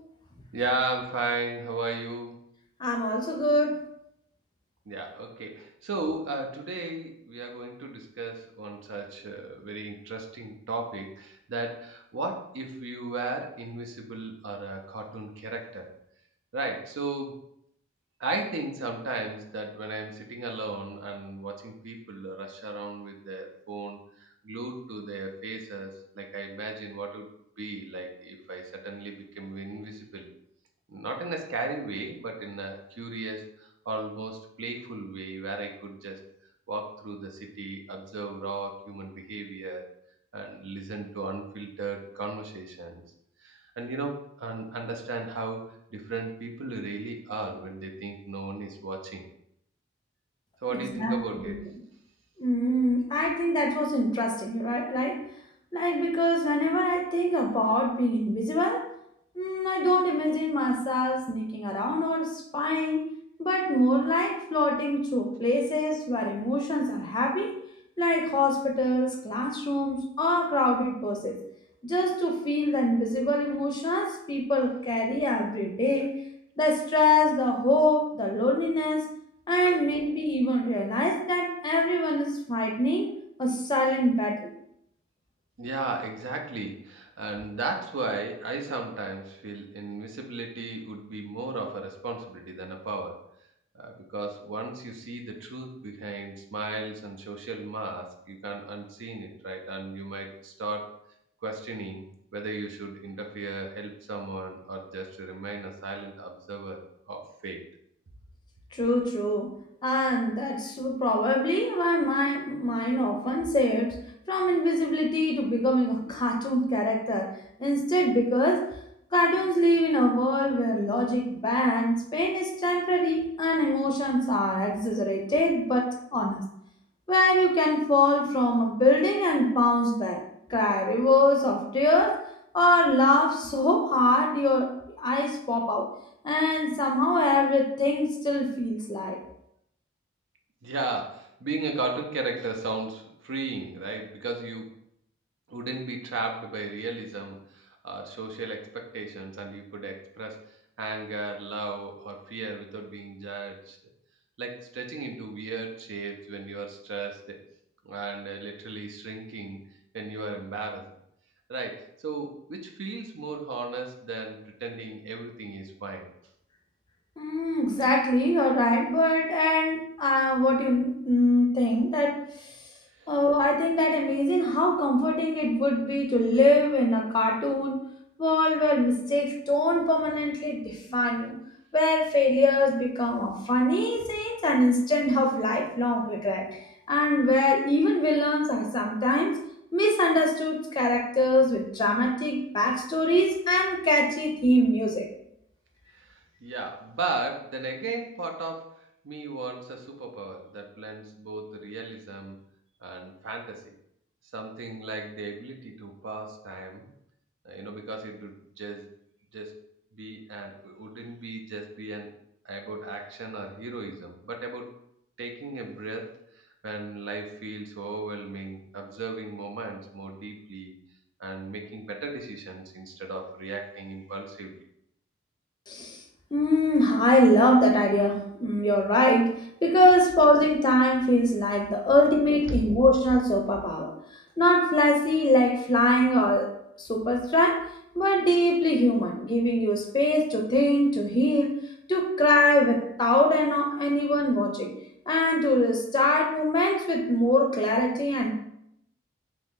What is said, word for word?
Yeah, I'm fine. How are you? I'm also good. Yeah, okay. So uh, today we are going to discuss one such uh, very interesting topic, that what if you were invisible or a cartoon character, right? So I think sometimes that when I'm sitting alone and watching people rush around with their phone glued to their faces, like I imagine what would be like if I suddenly became invisible, not in a scary way, but in a curious, almost playful way, where I could just walk through the city, observe raw human behavior, and listen to unfiltered conversations, and you know and understand how different people really are when they think no one is watching. So what do you think about it? Exactly. Mm, I think that was interesting, right? Right? Like because whenever I think about being invisible, mm, I don't imagine myself sneaking around or spying, but more like floating through places where emotions are heavy, like hospitals, classrooms, or crowded buses, just to feel the invisible emotions people carry every day, the stress, the hope, the loneliness, and maybe even realize that everyone is fighting a silent battle. Yeah, exactly. And that's why I sometimes feel invisibility would be more of a responsibility than a power. Uh, because once you see the truth behind smiles and social masks, you can unseen it, right? And you might start questioning whether you should interfere, help someone, or just remain a silent observer of fate. True, true. And that's probably why my mind often shifts from invisibility to becoming a cartoon character instead, because cartoons live in a world where logic bends, pain is temporary, and emotions are exaggerated but honest, where you can fall from a building and bounce back, cry rivers of tears, or laugh so hard your eyes pop out, and somehow everything still feels light. Yeah, being a cartoon character sounds freeing, right? Because you wouldn't be trapped by realism or social expectations, and you could express anger, love, or fear without being judged, like stretching into weird shapes when you are stressed, and uh, literally shrinking when you are embarrassed, right? So which feels more honest than pretending everything is fine. Mm, exactly, you're right. But and uh, what you mm, think that uh, I think that amazing how comforting it would be to live in a cartoon world where mistakes don't permanently define you, where failures become a funny scenes and instead of lifelong regret, and where even villains are sometimes misunderstood characters with dramatic backstories and catchy theme music. Yeah, but then again, part of me wants a superpower that blends both realism and fantasy. Something like the ability to pass time, uh, you know, because it would just just be an wouldn't be just be an about action or heroism, but about taking a breath when life feels overwhelming, observing moments more deeply, and making better decisions instead of reacting impulsively. Mm, I love that idea. Mm, you're right. Because pausing time feels like the ultimate emotional superpower. Not flashy like flying or super strength, but deeply human, giving you space to think, to heal, to cry without ano- anyone watching, and to restart moments with more clarity and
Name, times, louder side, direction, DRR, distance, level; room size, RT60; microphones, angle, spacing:
voice 1, 0.5-2.4 4.9-15.9 16.5-17.3 18.2-24.0 24.4-27.3 27.6-30.3 30.9-36.2 36.7-39.9 40.3-43.0 43.4-49.2 50.6-51.6 79.6-79.9 85.6-93.2 93.7-101.0 101.4-102.0 102.3-106.8 107.1-107.6 140.6-144.7 145.5-150.4 150.8-153.8 154.4-157.4 157.8-159.6 159.9-160.9 161.5-166.1 173.0-173.1 195.9-202.4 202.8-203.7 204.3-206.9 207.4-208.9 209.3-209.6 209.9-212.1 212.4-214.7 215.2-216.2 216.6-220.7 221.2-224.6 232.5-232.7, right 3 dB, 90° right, 4 dB, 0.5 m, -36 dB
voice 2, 2.8-3.8 50.7-51.6 52.4-55.2 55.7-58.9 59.4-63.0 63.4-67.6 68.0-71.4 71.8-76.1 76.6-79.0 79.5-83.1 83.4-84.5 108.8-109.5 109.8-114.0 114.3-117.3 117.6-118.6 119.1-126.4 127.1-130.2 130.5-132.2 132.5-135.9 136.2-139.2 167.2-172.2 173.1-177.8 178.2-181.3 181.7-186.5 186.9-189.3 189.7-195.0 225.7-226.0 226.3-233.9 234.4-236.5 236.8-237.6 237.9-241.6 241.9-244.7 245.1-248.3, left 1 dB, 25° left, 2 dB, 0.4 m, -24 dB
2.9 x 2.6 x 3.6 m, 0.72 s
head